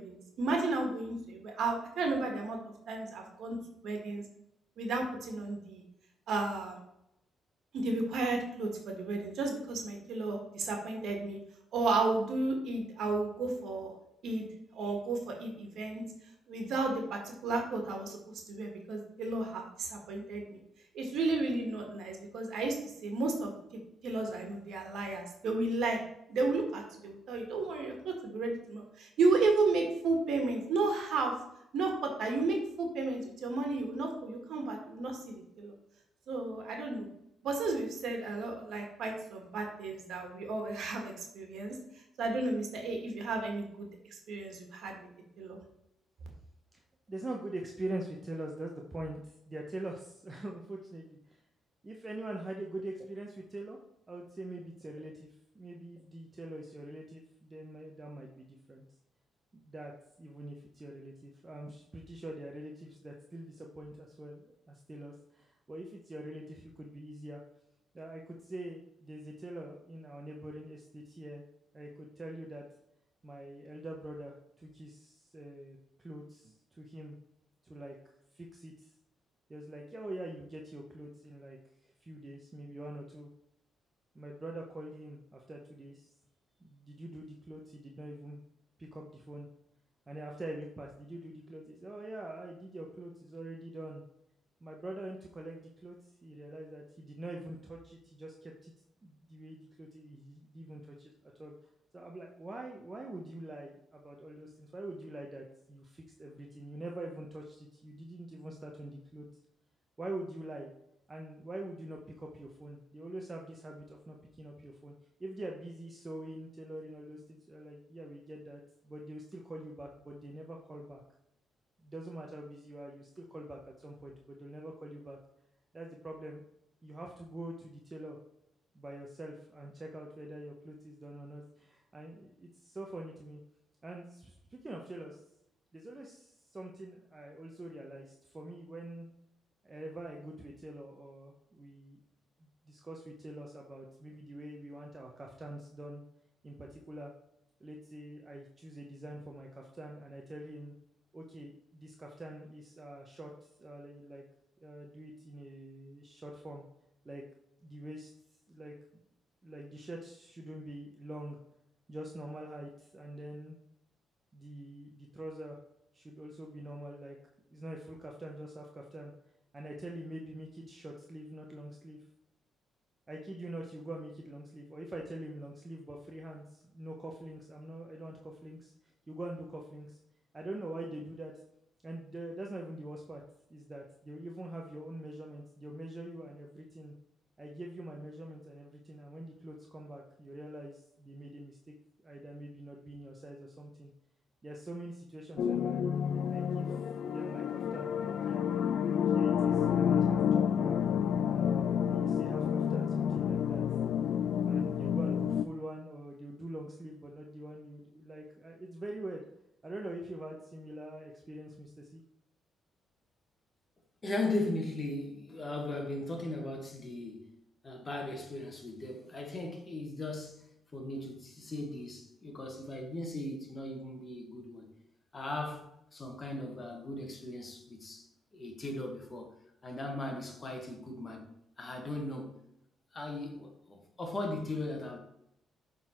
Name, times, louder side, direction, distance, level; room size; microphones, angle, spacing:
voice 1, 0.0-2.6 2.9-3.6 3.8-4.2 4.8-5.8 6.3-6.8 7.7-11.4 11.7-13.9 14.2-14.5 14.7-16.0 16.5-18.2 18.5-20.6 20.9-23.5 24.0-26.0 26.3-31.3 31.7-35.7 36.3-37.1 37.4-41.7 42.2-43.9 44.3-45.1 45.4-45.6, right 3 dB, 70° right, 1.7 m, -33 dB
voice 2, 47.1-51.4 51.8-53.8 54.1-58.8 59.5-59.9 60.2-67.4 67.9-71.4 71.7-72.6 73.2-75.8 76.0-77.2 77.6-78.0 78.3-78.9 79.5-81.6 81.8-83.3 84.1-86.1 86.6-88.4 88.8-89.5 90.1-94.0 94.6-98.7 99.0-101.1 101.4-101.5 101.9-109.3 110.0-110.7 111.1-114.9 115.2-121.0 121.8-125.2 125.7-126.4 126.8-128.2 128.7-133.4 133.8-135.2 135.7-139.1 139.6-142.0 142.4-146.0 146.4-147.1 147.6-150.7 151.1-154.2 154.6-156.6 157.0-157.2 157.6-158.1 158.5-159.0 159.4-161.4 161.9-163.5 164.3-165.6 165.9-167.2 167.5-169.1 169.5-172.0 173.1-178.7 179.1-180.0 180.3-181.3 181.8-183.2 183.5-186.9 187.4-191.7 192.0-193.9 194.4-195.9 196.3-198.5 199.1-200.8 201.3-203.6 204.5-209.2 209.6-212.0, right 1 dB, 25° right, 0.9 m, -44 dB
sound 1, 195.4-205.4, left 8 dB, 65° left, 0.3 m, -29 dB
voice 3, 214.0-217.3 217.6-224.7 225.1-228.1 228.3-229.4 229.6-231.3 231.6-232.4 232.9-235.0, left 2 dB, 35° left, 1.5 m, -38 dB
7.1 x 4.0 x 4.4 m
cardioid pair, 90°, 0 cm